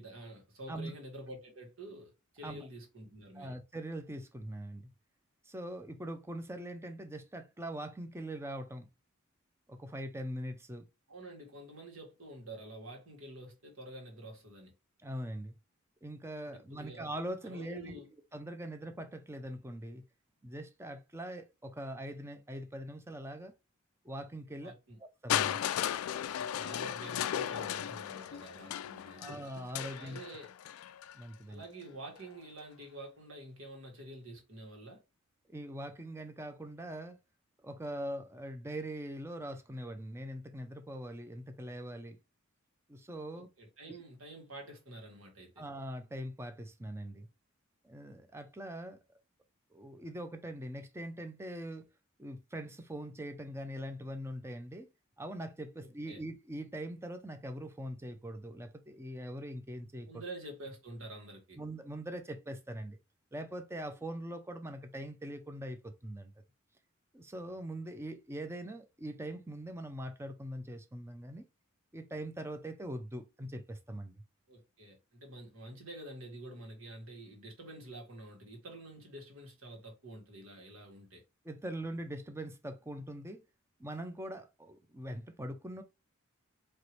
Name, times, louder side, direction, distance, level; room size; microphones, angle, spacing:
voice 1, 0.0-3.6 11.1-14.7 16.5-17.1 17.4-18.1 24.6-25.0 26.3-29.4 29.9-30.5 31.5-35.0 43.3-45.6 55.8-56.2 60.1-61.6 74.5-81.2, right 1 dB, 75° right, 1.8 m, -48 dB
voice 2, 3.4-4.9 5.4-8.9 9.7-10.9 15.0-15.5 16.0-18.0 18.3-20.0 20.4-23.5 24.0-24.7 25.0-25.6 29.2-30.2 31.1-31.6 35.5-37.2 37.6-42.2 42.9-43.5 43.9-44.0 45.6-47.3 47.8-49.0 49.7-51.9 52.2-54.9 55.2-60.2 61.6-63.0 63.3-66.3 67.1-71.4 71.9-74.2 81.4-83.4 83.8-85.8, right 1 dB, 10° right, 0.5 m, -42 dB
Crushing, 25.3-31.2 32.2-32.3, left 10 dB, 85° left, 0.3 m, -36 dB
4.6 x 2.9 x 3.1 m
head